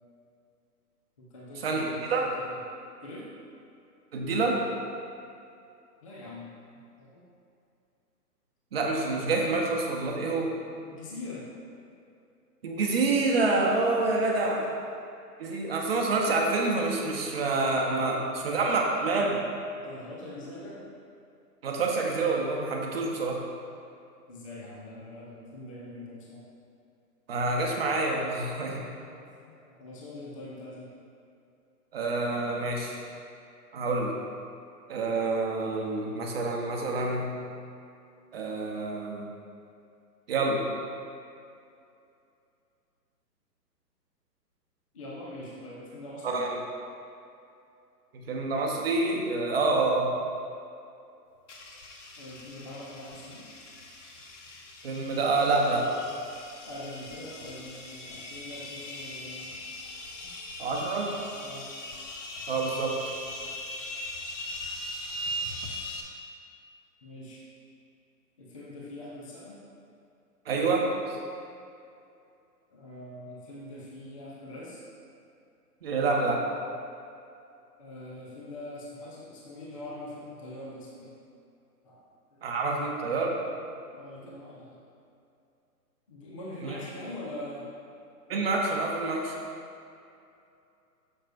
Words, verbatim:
ثانية. اديلك ايه؟ اديلك لا يا عم، لا مش مش جاي في دماغي خالص والله. ايه هو؟ الجزيرة. الجزيرة. اه يا جدع، الجزيرة. انا أصلاً ما اتفرجتش على الفيلم، فمش مش ما- مش مجمع دماغي. انت ما اتفرجتش على الجزيرة بجد؟ ما اتفرجتش على الجزيرة والله، ما حبيتهوش بصراحة. ازاي يا عم؟ لا لا لا، الفيلم ده جامد جدا بصراحة. ما جاش معايا والله. خلاص قول لي طيب انت عايز ايه؟ آه ماشي، هقول لك. آه مثلا مثلا آه يلا. يلا ماشي. طيب الفيلم ده مصري؟ اه الفيلم ده مصري. اه اه آه. الفيلم اتعمل ألفين وواحد وعشرين؟ الفيلم ده آه لا لا. اقدم من كده طيب، من ألفين ل ألفين وعشرة. عشرة. اه. اه بالظبط. ماشي. الفيلم ده فيه احمد السقا؟ ايوه. آه الفيلم ده فيه احمد عز؟ لا لا. آه الفيلم ده اسمه حسن، اسمه ايه اللي هو عمل فيلم الطيار ده، اسمه ايه؟ عمل فيلم الطيار. اه كان آه، المهم فيلم اكشن يعني ولا؟ فيلم اكشن، اه فيلم اكشن.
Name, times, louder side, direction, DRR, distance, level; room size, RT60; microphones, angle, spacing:
voice 1, 1.2-2.6 3.0-3.3 6.0-6.5 7.0-7.2 10.8-11.4 17.9-18.7 19.8-20.8 24.3-26.4 28.6-31.0 44.9-46.4 52.2-53.4 56.7-59.6 60.2-60.3 61.4-61.7 67.0-67.4 68.4-69.6 72.7-74.8 77.8-81.1 81.8-82.0 82.3-82.5 83.9-84.8 86.1-87.7, left 1 dB, 20° left, -5 dB, 0.5 m, -43 dB
voice 2, 4.1-4.6 8.7-10.6 12.6-14.7 15.4-19.4 21.6-23.4 27.3-28.8 31.9-33.0 33.7-34.1 34.9-37.4 38.3-39.3 40.3-40.6 46.2-46.6 48.1-50.1 54.8-55.9 60.6-61.1 62.5-63.0 70.5-71.2 75.8-76.5 82.4-83.4 86.6-86.8 88.3-89.4, right 3 dB, 35° right, 0 dB, 0.9 m, -27 dB
sound 1, 51.5-66.0, left 1 dB, 50° left, 0.9 m, -40 dB
7.2 x 6.5 x 2.5 m, 2.6 s
figure-of-eight pair, 140°, 49 cm